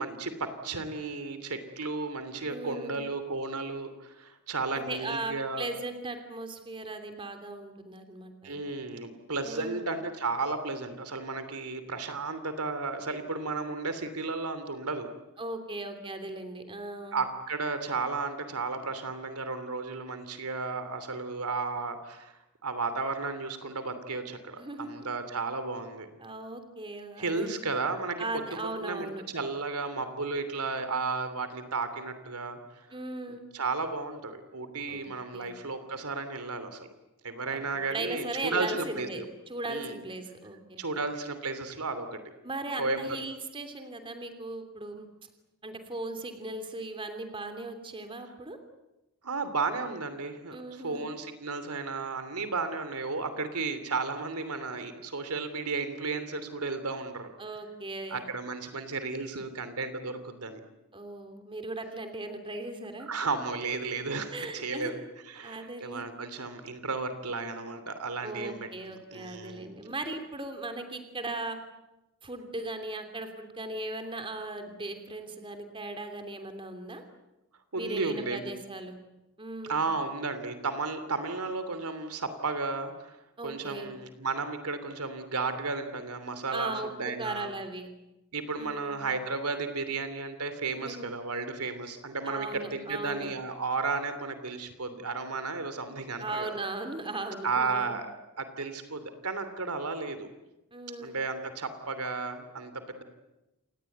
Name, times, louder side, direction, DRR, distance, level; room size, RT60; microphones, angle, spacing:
voice 1, 0.0-5.7 8.4-15.1 17.1-22.3 22.6-26.1 27.2-28.2 28.8-32.9 33.3-36.9 37.2-39.2 39.7-40.0 40.8-42.2 42.8-43.2 49.2-57.3 58.1-60.6 63.1-68.7 69.1-69.8 77.7-78.5 79.6-83.2 83.4-86.7 87.0-87.5 88.3-96.5 97.4-100.3 101.0-103.0, right 3 dB, 80° right, 10 dB, 3.0 m, -33 dB
voice 2, 2.5-3.1 4.7-8.6 9.4-9.9 15.4-17.2 24.6-25.1 26.2-27.6 28.2-29.2 32.9-33.5 34.9-35.5 37.9-40.8 42.4-45.1 45.6-48.6 50.5-51.1 57.4-58.2 60.9-63.1 64.3-65.0 65.4-66.0 68.2-71.6 72.2-77.0 77.7-79.0 79.4-79.8 83.4-83.9 86.5-87.9 88.6-89.0 90.7-91.1 92.2-93.3 96.2-98.0 100.7-101.2, right 2 dB, 25° right, 7 dB, 3.1 m, -38 dB
28.5 x 19.0 x 9.4 m, 0.96 s
head